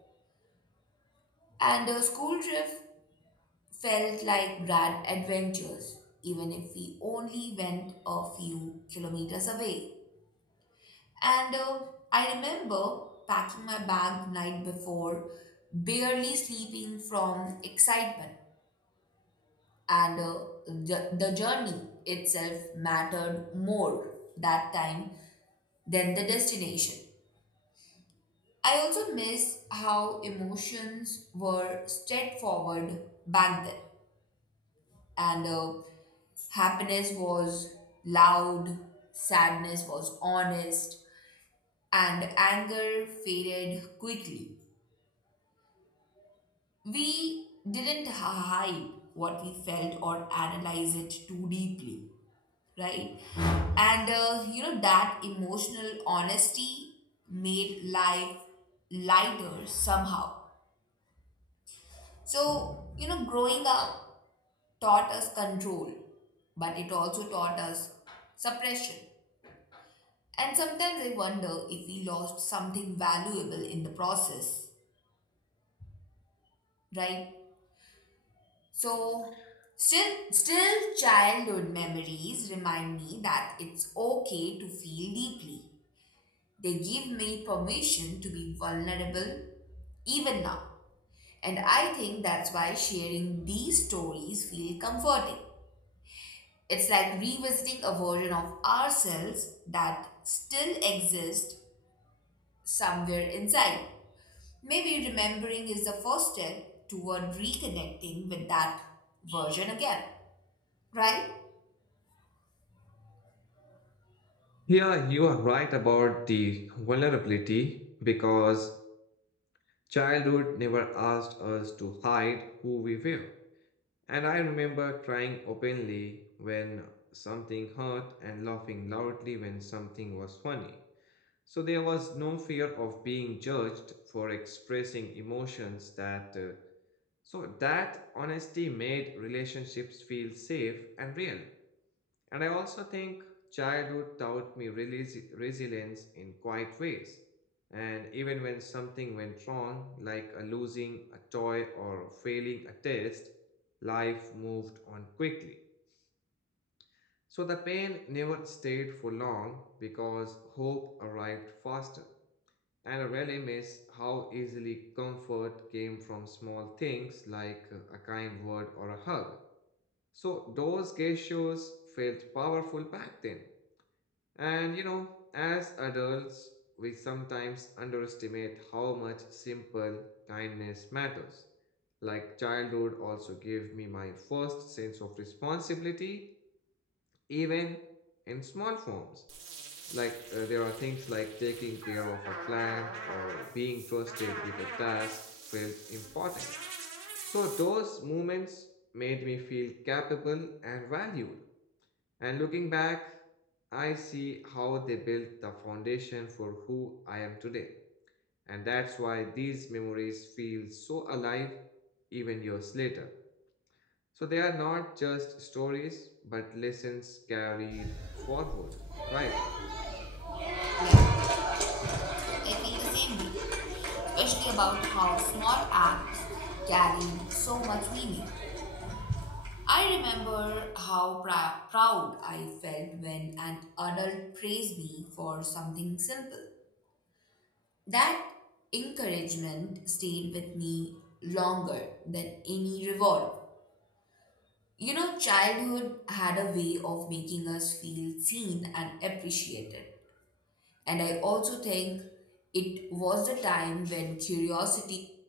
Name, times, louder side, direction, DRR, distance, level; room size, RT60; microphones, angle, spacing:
voice 1, 1.6-2.8 3.8-5.9 6.2-9.8 10.8-15.3 15.7-18.3 19.9-24.1 24.4-25.1 25.9-27.0 28.6-33.8 35.2-35.8 36.5-37.7 38.0-38.8 39.1-41.3 41.9-44.5 46.2-46.3 46.8-52.0 52.8-56.9 57.3-58.4 58.9-60.4 61.7-64.1 64.8-66.0 66.6-69.0 69.4-69.8 70.4-74.6 76.9-77.3 78.8-79.4 79.8-85.6 86.6-89.4 90.1-90.6 91.2-95.4 96.1-96.4 96.7-101.4 102.7-103.9 104.6-106.6 106.9-108.9 109.2-110.1 110.9-111.3 220.8-221.1 222.4-228.3 228.8-229.2 229.7-236.4 237.9-238.3 238.7-243.4 244.8-249.9 250.9-252.1 252.5-255.0, left 3 dB, 25° left, 4 dB, 1.0 m, -31 dB
voice 2, 114.7-118.7 119.9-123.3 124.1-126.9 127.1-130.7 131.5-133.8 134.1-136.6 137.3-137.9 138.1-141.5 142.3-143.2 143.5-147.2 147.7-153.2 153.8-155.6 157.3-162.1 162.8-169.4 170.2-173.4 174.4-176.5 176.8-181.4 182.0-186.2 187.3-187.8 188.3-189.2 189.9-195.2 195.5-196.5 197.3-198.7 198.9-201.4 202.2-203.1 203.7-207.7 208.5-211.5 212.1-213.1 214.2-217.9 218.3-218.8 219.1-219.4, left 4 dB, 55° left, 9 dB, 0.5 m, -34 dB
sound 1, 189.3-197.6, right 4 dB, 85° right, 2.6 m, -43 dB
sound 2, 217.7-230.6, right 1 dB, 25° right, 1.9 m, -33 dB
12.5 x 5.1 x 4.0 m, 0.85 s
head